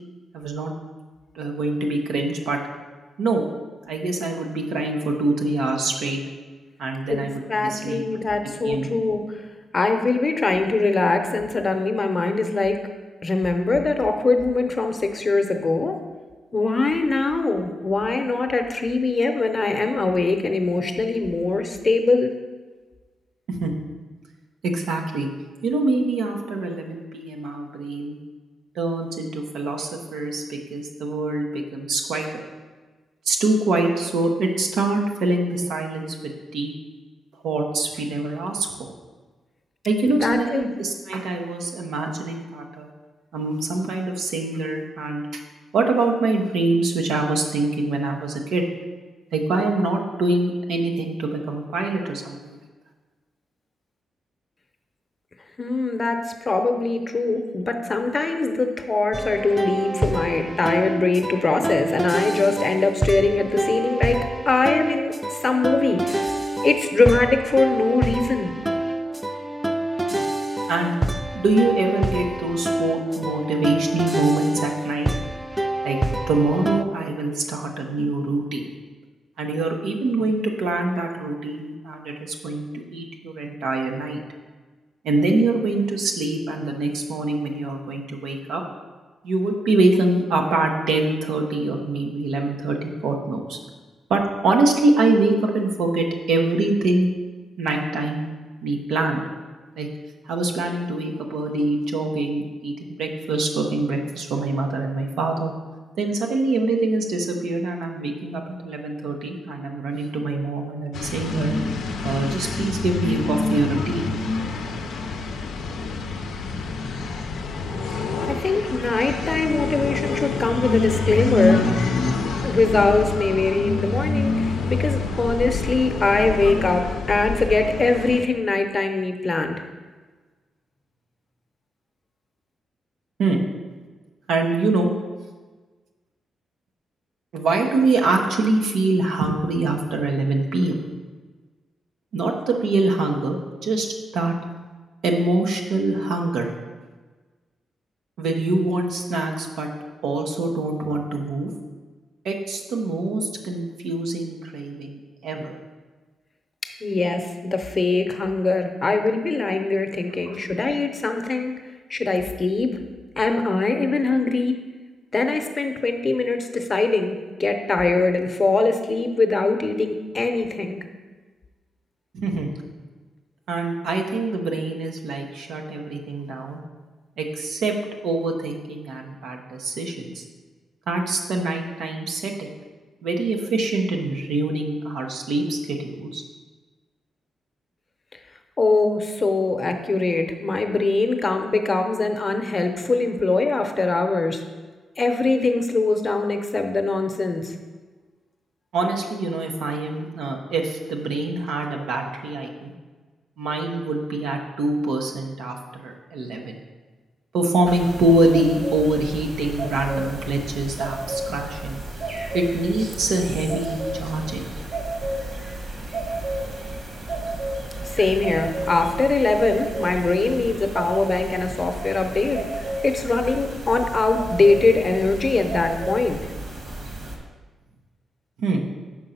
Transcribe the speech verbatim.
I was not uh, going to be cringe, but no, I guess I would be crying for two, three hours straight, and then I would be asleep Exactly, that's so again. true. I will be trying to relax, and suddenly my mind is like, remember that awkward moment from six years ago? Why now? Why not at three p m when I am awake and emotionally more stable? Exactly. You know, maybe after eleven p m, our brain turns into philosophers because the world becomes quieter. It's too quiet, so it starts filling the silence with deep thoughts we never asked for. Like, you know, That suddenly is this night I was imagining that uh, I'm some kind of singer, and what about my dreams, which I was thinking when I was a kid? Like, why I'm not doing anything to become a pilot or something like that? Hmm, that's probably true, but sometimes the thoughts are too deep for my tired brain to process, and I just end up staring at the ceiling like I am in some movie. It's dramatic for no reason. And do you ever get those quote motivational moments at night? Like, tomorrow I will start a new routine. And you're even going to plan that routine, and it is going to eat your entire night. And then you're going to sleep, and the next morning when you're going to wake up, you would be waking up at ten thirty or maybe eleven thirty, God knows. But honestly, I wake up and forget everything nighttime we planned. Like, I was planning to wake up early, jogging, eating breakfast, cooking breakfast for my mother and my father. Then suddenly everything has disappeared, and I'm waking up at eleven thirty, and I'm running to my mom and I'm saying her, uh, just please give me a coffee or a tea. I think nighttime motivation should come with a disclaimer. Results may vary in the morning because honestly, I wake up and forget everything nighttime me planned. Hmm. And you know, why do we actually feel hungry after eleven p m? Not the real hunger, just that emotional hunger when you want snacks but also don't want to move. It's the most confusing craving ever. Yes, the fake hunger. I will be lying there thinking, should I eat something? Should I sleep? Am I even hungry? Then I spend twenty minutes deciding, get tired, and fall asleep without eating anything. And I think the brain is like shut everything down except overthinking and bad decisions. That's the nighttime setting. Very efficient in ruining our sleep schedules. Oh, so accurate. My brain com- becomes an unhelpful employee after hours. Everything slows down except the nonsense. Honestly, you know, if I am, uh, if the brain had a battery icon, mine would be at two percent after eleven. Performing poorly, overheating, random glitches, apps crashing. It needs a heavy charging. Same here. After eleven, my brain needs a power bank and a software update. It's running on outdated energy at that point. Hmm.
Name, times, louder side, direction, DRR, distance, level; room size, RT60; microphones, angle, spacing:
voice 1, 0.3-0.7 1.3-2.6 3.2-3.5 3.9-6.2 6.8-8.0 8.6-8.9 23.5-23.7 24.6-25.3 25.6-28.2 28.7-32.4 33.3-36.7 37.4-38.9 39.8-42.9 43.3-45.4 45.7-48.7 49.3-52.6 70.1-70.3 70.7-70.9 71.3-75.1 75.8-76.0 76.3-78.7 79.4-84.2 85.0-88.6 89.2-93.6 94.1-97.1 97.6-98.3 98.6-99.2 99.8-99.9 100.3-105.5 105.9-111.6 112.0-114.0 118.2-118.3 133.2-133.4 134.3-134.9 137.3-140.8 142.1-143.9 144.1-144.3 145.0-146.5 148.2-149.7 150.0-151.5 152.2-155.6 160.3-160.4 172.1-172.5 173.5-176.6 177.2-177.8 178.0-180.2 180.9-182.5 183.0-186.2 198.7-202.7 203.4-206.6 207.3-211.8 212.3-214.5 228.4-228.6, right 2 dB, 85° right, 2 dB, 0.8 m, -24 dB
voice 2, 7.5-9.4 9.7-12.8 13.2-16.0 16.5-22.3 40.0-40.7 55.6-66.3 66.6-68.5 117.9-121.6 122.4-129.6 156.8-161.5 161.9-162.8 163.2-164.5 165.1-170.8 188.6-194.4 195.0-197.5 217.8-226.2, left 3 dB, 40° left, 5 dB, 0.8 m, -22 dB
sound 1, 59.1-76.8, right 1 dB, 10° right, 0.3 m, -27 dB
sound 2, 110.9-128.2, left 3 dB, 85° left, 0.5 m, -26 dB
sound 3, 207.7-227.2, right 2 dB, 50° right, 1.5 m, -32 dB
6.1 x 3.9 x 5.6 m, 1.4 s
cardioid pair, 65°, 0 cm